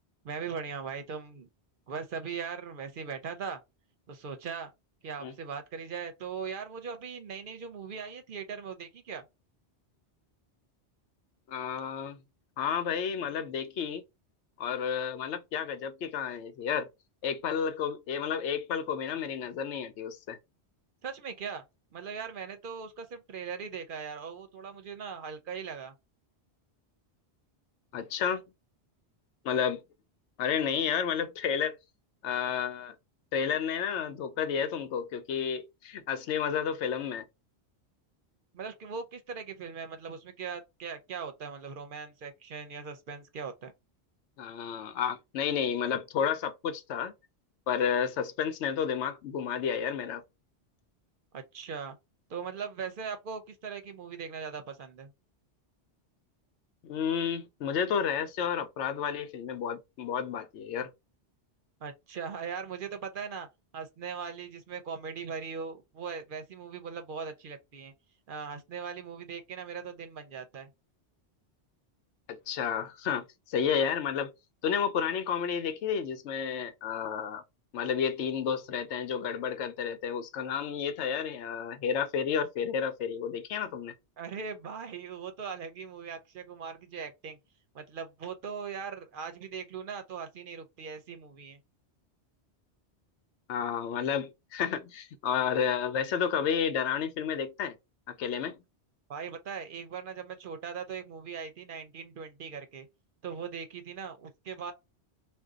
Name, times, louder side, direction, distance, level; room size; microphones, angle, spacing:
voice 1, 0.2-1.5 1.9-3.6 4.1-4.7 5.0-9.2 21.0-21.6 21.9-25.9 38.5-43.7 51.3-52.0 52.3-55.1 61.8-63.5 63.7-67.9 68.3-70.7 84.2-87.4 87.7-91.6 99.1-102.9 103.2-104.7, right 6 dB, 60° right, 0.7 m, -39 dB
voice 2, 11.5-12.2 12.6-14.0 14.6-16.9 17.2-20.4 27.9-28.4 29.4-29.8 30.4-31.8 32.2-32.9 33.3-37.3 44.4-47.1 47.7-50.2 56.8-60.9 72.3-74.3 74.6-77.4 77.7-83.9 93.5-97.8 98.1-98.6, left 7 dB, 90° left, 0.9 m, -31 dB
2.6 x 2.2 x 3.5 m
omnidirectional pair, 1.1 m